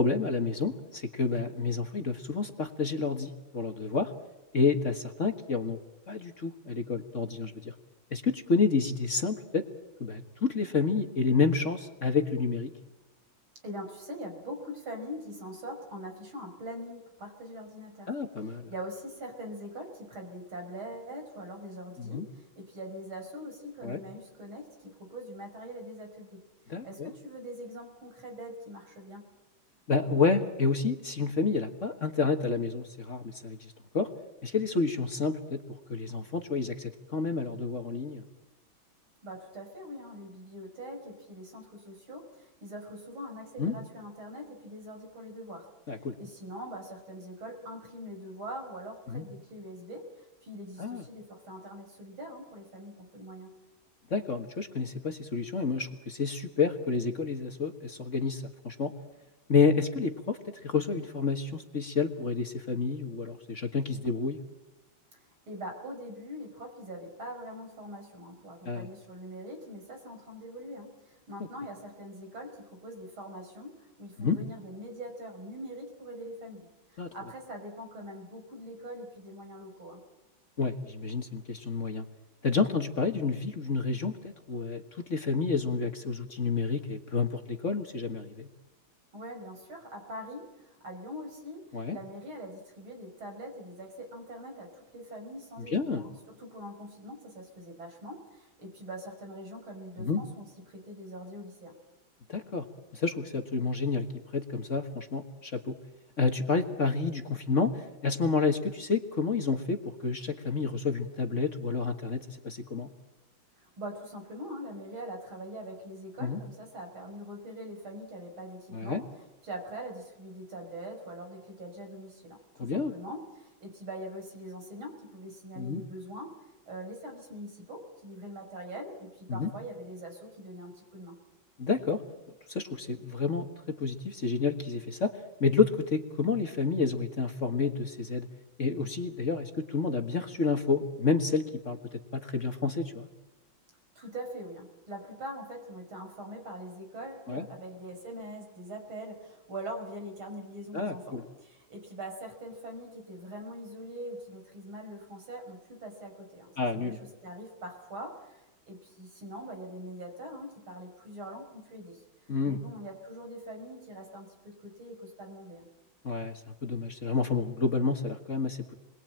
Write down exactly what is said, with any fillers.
Problème à la maison, c'est que, bah, mes enfants, ils doivent souvent se partager l'ordi pour leurs devoirs et tu as certains qui en ont pas du tout à l'école, d'ordi, hein, je veux dire. Est-ce que tu connais des idées simples peut-être pour que, bah, toutes les familles aient les mêmes chances avec le numérique? Eh bien, tu sais, il y a beaucoup de familles qui s'en sortent en affichant un planning pour partager l'ordinateur. Ah, pas Il y mal. a aussi certaines écoles qui prêtent des tablettes ou alors des ordis. Mmh. Et puis, il y a des assos aussi comme Ouais, Emmaüs Connect qui proposent du matériel et des ateliers. Est-ce que d'accord. tu veux des exemples concrets d'aides qui marchent bien? Bah, ouais et aussi, si une famille elle a pas internet à la maison, c'est rare mais ça existe encore, est-ce qu'il y a des solutions simples peut-être pour que les enfants, tu vois, ils accèdent quand même à leurs devoirs en ligne? Bah, tout à fait, oui, hein. Les bibliothèques et puis les centres sociaux, ils offrent souvent un accès Mmh? gratuit à Internet et puis des ordis pour les devoirs. Ah cool. Et sinon, bah, certaines écoles impriment les devoirs ou alors Mmh. prêtent des clés U S B. Puis il existe Ah! aussi des forfaits Internet solidaires hein, pour les familles qui ont peu de moyens. D'accord, mais tu vois, je connaissais pas ces solutions et moi je trouve que c'est super que les écoles et les assos, elles s'organisent ça, franchement. Mais est-ce que les profs, peut-être, ils reçoivent une formation spéciale pour aider ces familles ou alors c'est chacun qui se débrouille? Et bah, au début, les profs, ils n'avaient pas vraiment de formation hein, pour Ah, accompagner sur le numérique, mais ça, c'est en train d'évoluer, hein. Maintenant, il y a OK. certaines écoles qui proposent des formations où ils font Mmh. venir des médiateurs numériques pour aider les familles. Ah, trop bien. Après, ça dépend quand même beaucoup de l'école et puis des moyens locaux, hein. Ouais, j'imagine c'est une question de moyens. T'as déjà entendu parler d'une ville ou d'une région peut-être où, heu, toutes les familles, elles ont eu accès aux outils numériques et peu importe l'école ou c'est jamais arrivé? Ouais, bien sûr. À Paris, à Lyon aussi, Ouais, la mairie, elle a distribué des tablettes et des accès Internet à toutes les familles sans écran, bien! hein. Surtout pendant le confinement, ça, ça se faisait vachement. Et puis, bah, certaines régions comme Mmh. l'Île-de-France ont aussi prêté des ordi aux lycéens. D'accord. Ça, je trouve que c'est absolument génial qu'ils prêtent comme ça, franchement, chapeau. Heu, tu parlais de Paris, du confinement et à ce moment-là, est-ce que tu sais comment ils ont fait pour que chaque famille reçoive une tablette ou alors internet? Ça s'est passé comment? Bah, tout simplement, hein, la mairie, elle a travaillé avec les écoles, Mmh. comme ça, ça a permis de repérer les familles qui n'avaient pas Ouais, d'équipement. Puis après, elle a distribué des tablettes ou alors des clés quatre G à domicile, hein, tout trop bien. simplement. Et puis, bah, il y avait aussi les enseignants qui pouvaient signaler les Mmh. besoins, euh, les services municipaux qui livraient le matériel, et puis Mmh. parfois, il y avait les assos qui donnaient un petit coup de main. D'accord. Bon, tout ça, je trouve que c'est vraiment très positif. C'est génial qu'ils aient fait ça. Mais de l'autre côté, comment les familles, elles ont été informées de ces aides? Et aussi, d'ailleurs, est-ce que tout le monde a bien reçu l'info? Même celles qui parlent peut-être pas très bien français, tu vois? Tout à fait, oui, hein. La plupart, en fait, ont été informés par les écoles Ouais. avec des S M S, des appels ou alors via les carnets de liaison des Ah, enfants. cool. Et puis, bah, certaines familles qui étaient vraiment isolées ou qui maîtrisent mal le français ont pu passer à côté, hein. Ça, Ah, c'est des nul. choses qui arrivent parfois. Et puis, sinon, bah, il y a des médiateurs hein, qui parlaient plusieurs langues qui ont pu aider. Mais bon, Mmh. il y a toujours des familles qui restent un petit peu de côté et qui n'osent pas demander, hein. Ouais, c'est un peu dommage. C'est vraiment, enfin bon, globalement, ça a l'air quand même assez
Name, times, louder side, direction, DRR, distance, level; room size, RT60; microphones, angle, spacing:
voice 1, 0.0-4.1 4.5-5.8 6.1-7.7 8.1-9.7 10.0-12.7 18.1-18.7 22.0-22.2 23.8-24.0 26.7-27.1 29.9-33.6 33.9-34.1 34.4-35.6 35.9-38.2 43.6-43.7 45.9-46.1 49.1-49.2 50.8-51.0 54.1-58.9 59.5-64.4 68.6-68.9 74.2-74.4 77.0-77.1 80.6-82.0 82.4-84.8 85.1-88.5 91.7-92.0 95.7-96.0 100.0-100.2 102.3-102.7 102.9-104.1 104.3-105.7 106.2-112.9 116.2-116.4 118.7-119.0 122.6-122.9 125.6-125.8 129.3-129.5 131.6-132.0 132.5-135.1 135.4-138.3 138.6-143.1 147.3-147.5 150.7-151.2 156.6-157.0 162.3-162.6 166.0-168.7, left 4 dB, 40° left, 6 dB, 1.6 m, -29 dB
voice 2, 13.6-18.2 18.4-26.4 26.7-29.3 39.2-45.7 46.0-53.5 65.5-80.0 89.1-101.7 113.6-119.0 119.4-126.3 126.7-131.2 144.0-162.0 162.4-165.7, equal, 80° right, 4 dB, 6.0 m, -43 dB
29.0 x 22.0 x 8.9 m, 1.0 s
omnidirectional pair, 2.2 m